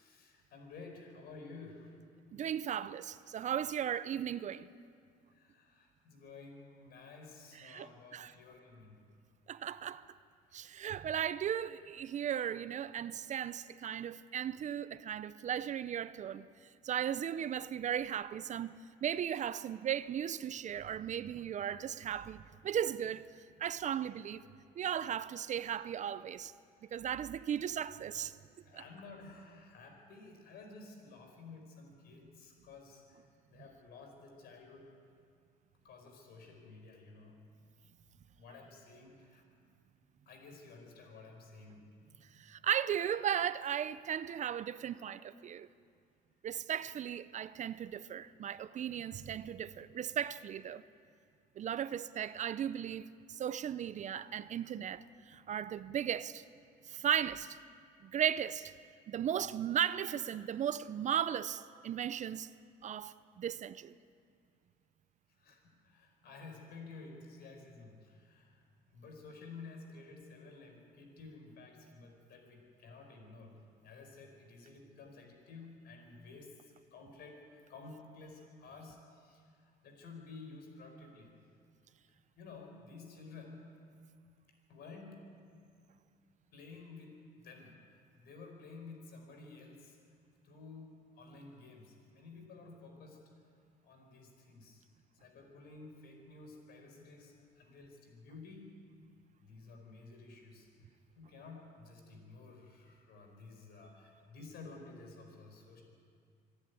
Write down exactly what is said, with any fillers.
I'm great. How are you? Doing fabulous. So, how is your evening going? It's going nice. How about your evening? Well, I do hear, you know, and sense a kind of enthu, a kind of pleasure in your tone. So, I assume you must be very happy. Some maybe you have some great news to share, or maybe you are just happy, which is good. I strongly believe we all have to stay happy always because that is the key to success. I'm not happy. I was just laughing with some kids because they have lost their childhood because of social media. You know what I'm saying? I guess you understand what I'm saying. I do, but I tend to have a different point of view. Respectfully, I tend to differ. My opinions tend to differ. Respectfully, though, with a lot of respect, I do believe social media and internet are the biggest, finest, greatest, the most magnificent, the most marvelous inventions of this century. I respect your enthusiasm, but social media has created several negative impacts but that we cannot ignore. As I said, it easily becomes addictive and wastes countless, countless hours that should be used productively. You know, these children weren't playing with them, they were playing with somebody else through online games. Many people are focused on these things: cyberbullying, fake news, privacy risks, unrealistic beauty. These are major issues. You cannot just ignore uh, these uh, disadvantages of uh, social.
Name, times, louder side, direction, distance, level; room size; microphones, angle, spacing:
voice 1, 0.0-2.0 5.3-9.0 10.5-10.7 26.8-27.1 28.6-34.9 35.8-37.4 38.3-39.4 40.2-41.9 42.6-42.7 46.5-46.6 65.3-68.6 68.9-81.3 82.1-83.8 84.7-85.3 86.5-90.0 90.4-93.2 93.8-94.8 95.1-98.8 99.4-105.8, left 3 dB, 70° left, 5.0 m, -53 dB
voice 2, 2.3-4.7 7.6-8.3 9.5-10.1 10.5-16.5 16.8-18.7 19.0-24.4 24.8-26.5 26.9-28.3 42.3-45.7 46.4-50.8 51.6-56.4 56.9-57.6 58.0-58.7 59.1-62.5 62.8-63.9, right 9 dB, 45° right, 0.5 m, -36 dB
25.5 x 10.5 x 9.6 m
cardioid pair, 110°, 17 cm